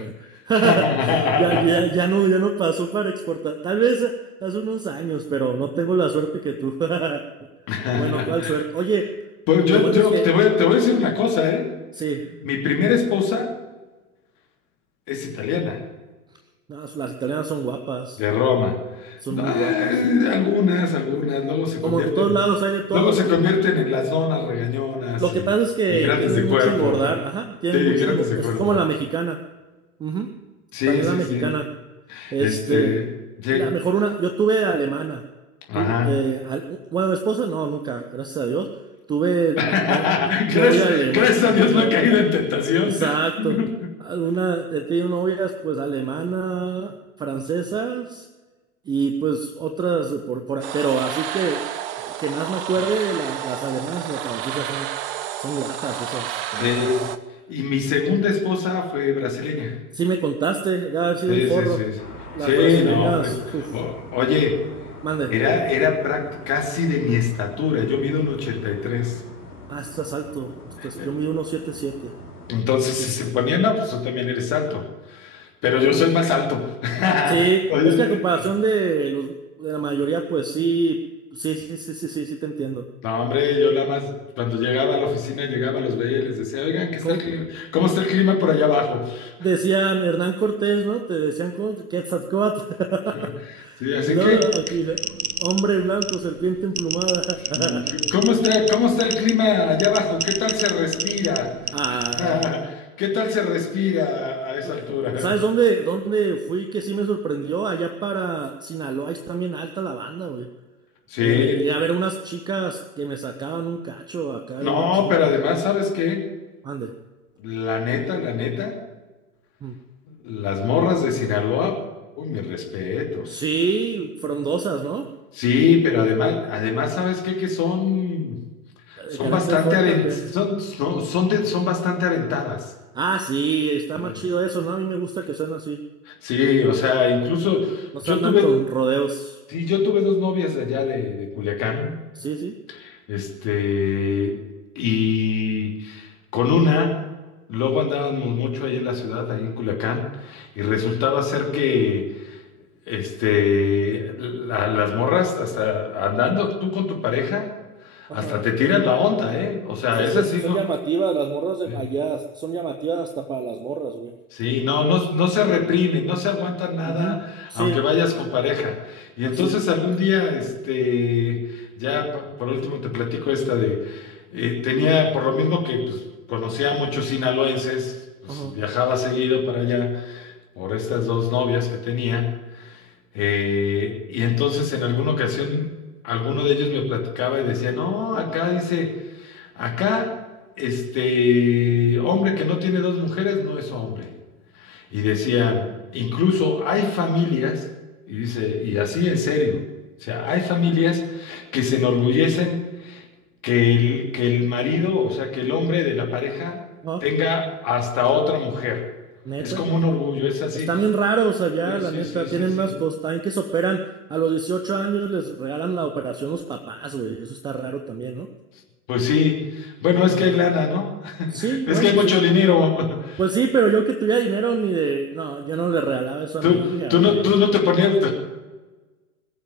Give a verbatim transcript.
ya, ya, ya, no, ya no pasó para exportar. Tal vez hace unos años, pero no tengo la suerte que tú. Bueno, ¿cuál suerte? Oye. Pues yo, yo que... te, voy, te voy a decir una cosa, ¿eh? Sí. Mi primera esposa es italiana. No, las italianas son guapas. De Roma. Son muy guapas. Algunas, algunas. Luego se Como en todos lados hay de todo. Luego se convierten en las donas regañonas. Lo que pasa es que tienen mucho engordar. Ajá. Tienen sí, mucho engordar. Es como la mexicana. Uh-huh. Sí, sí, la mexicana. Sí. Este, este, la mejor una. Yo tuve alemana. Ajá. Eh, al, bueno, esposa no, nunca. Gracias a Dios. Tuve. gracias, gracias a Dios no he caído en tentación. Exacto. Alguna, he tenido novias pues alemana, francesas y pues otras por, por pero así que que más me acuerde la, las alemanas y las francesas son, son guapas esas. Eh, y mi segunda esposa fue brasileña. Sí me contaste, ya haber sido sí, el forro. Sí, sí, las sí, brasileñas. No, oye, Mande. era era casi de mi estatura, yo mido un ochenta y tres. Ah, estás alto, estás, yo mido uno setenta y siete. Entonces, si se ponían, no, pues tú también eres alto. Pero yo soy más alto. Sí, es que a comparación de, los, de la mayoría, pues sí, sí, sí, sí, sí, sí, sí te entiendo. No, hombre, yo nada más, cuando llegaba a la oficina, llegaba, los veía y les decía, oigan, ¿qué está el clima? ¿Cómo está el clima por allá abajo? Decían Hernán Cortés, ¿no? Te decían, Quetzalcóatl. Sí, así no, que... Aquí, hombre blanco, serpiente emplumada. ¿Cómo está, ¿Cómo está el clima allá abajo? ¿Qué tal se respira? Ah. ¿Qué tal se respira a esa altura? ¿Sabes dónde, dónde fui que sí me sorprendió? Allá para Sinaloa, está bien alta la banda, güey. Sí. Eh, y a ver unas chicas que me sacaban un cacho acá. No, pero además, ¿sabes qué? Ande. La neta, la neta, hmm. las morras de Sinaloa, uy, mi respeto. Sí, frondosas, ¿no? Sí, pero además, además ¿sabes qué? Que son, son bastante aventadas. Son, no, son, de, son bastante aventadas. Ah, sí, está más chido eso, ¿no? A mí me gusta que sean así. Sí, o sea, incluso... No se andan con rodeos. Sí, yo tuve dos novias de allá de, de Culiacán. Sí, sí. Este... Y con una, luego andábamos mucho ahí en la ciudad, ahí en Culiacán, y resultaba ser que... Este... La, las morras, hasta andando tú con tu pareja... Hasta te tiran la onda, ¿eh? O sea, sí, es así, son ¿no? llamativas, las morras de allá son llamativas hasta para las morras, güey. Sí, no, no, no se reprimen, no se aguantan nada, sí. Aunque vayas con pareja. Y entonces sí. algún día, este, ya por último te platico esta de, eh, tenía, por lo mismo que pues, conocía a muchos sinaloenses, pues, uh-huh. viajaba seguido para allá por estas dos novias que tenía, eh, y entonces en alguna ocasión alguno de ellos me platicaba y decía, no, acá dice, acá, este, hombre que no tiene dos mujeres no es hombre. Y decía, incluso hay familias, y dice, y así en serio, o sea, hay familias que se enorgullecen que el, que el marido, o sea, que el hombre de la pareja ¿no? tenga hasta otra mujer. ¿Neta? Es como un orgullo, es así. Están bien raros allá, sí, la sí, neta, sí, tienen sí, más cosas, también que se operan a los dieciocho años, les regalan la operación los papás, güey, eso está raro también, ¿no? Pues sí, bueno, es que hay lana, ¿no? Sí. Es que hay mucho dinero. Pues sí, pero yo que tuviera dinero ni de, no, yo no le regalaba eso a tú, mi hija. Tú no, tú no te ponías,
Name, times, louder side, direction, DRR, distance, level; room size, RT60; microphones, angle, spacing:
voice 1, 0.0-7.2 8.0-9.0 9.6-10.3 12.0-12.3 16.7-18.2 19.2-19.9 21.8-23.3 25.2-29.4 30.0-30.3 30.9-31.7 32.3-33.0 33.5-35.2 35.7-38.7 39.1-42.3 42.8-43.6 44.0-48.3 48.9-51.6 52.0-54.9 55.4-56.9 59.9-61.8 62.3-63.7 65.0-65.3 69.7-70.5 70.8-72.1 73.0-73.1 75.9-76.0 77.3-79.3 79.6-81.0 81.3-82.8 87.0-87.2 89.4-93.2 93.5-95.0 95.4-97.9 101.7-102.6 104.6-104.8 105.1-110.5 111.2-115.3 116.6-116.9 119.6-119.7 123.3-125.1 129.0-130.2 132.9-135.8 138.0-139.4 142.2-142.5 158.1-158.4 160.0-164.1 166.8-167.2 167.5-167.8 169.2-169.6 178.3-178.5 206.8-207.0 209.3-209.6 210.7-213.8 214.1-218.3 220.1-220.4 221.3-222.1 223.2-227.3, right 5 dB, 10° right, 8 dB, 0.5 m, -24 dB
voice 2, 0.6-1.7 7.7-8.6 9.5-11.7 12.4-13.5 15.1-15.8 18.2-22.3 22.9-25.5 25.9-27.1 27.7-28.8 30.7-31.5 32.1-33.1 33.4-33.7 35.7-36.2 39.6-43.7 56.6-57.1 57.5-59.8 61.3-61.9 62.4-63.3 63.7-64.6 65.3-69.2 70.8-71.1 72.5-78.2 83.0-84.1 84.4-89.3 93.1-93.3 93.8-94.4 97.6-101.5 102.2-105.3 111.1-111.6 114.6-116.3 117.4-118.8 120.1-121.8 122.2-123.4 125.3-128.4 128.9-130.0 130.3-132.7 134.0-134.1 136.1-138.6 139.5-142.0 142.7-144.4 144.7-147.0 147.5-152.4 152.9-157.5 157.8-160.6 161.7-161.8 164.3-176.0 176.3-178.0 178.2-182.8 183.1-185.7 186.0-188.9 189.2-190.1 190.6-194.1 194.6-197.6 198.1-199.6 200.0-202.6 202.8-203.0 203.4-206.6 207.0-208.8 209.4-210.7 211.7-212.7 218.9-223.2 226.4-228.1, left 6 dB, 35° left, 1 dB, 3.2 m, -22 dB
sound 1, 50.6-57.2, right 12 dB, 40° right, 0.9 m, -30 dB
sound 2, 62.0-72.6, left 1 dB, 80° left, 3.4 m, -41 dB
sound 3, 94.3-102.5, right 5 dB, 90° right, 0.8 m, -29 dB
20.5 x 7.1 x 8.8 m, 1.2 s
figure-of-eight pair, 100°, 44 cm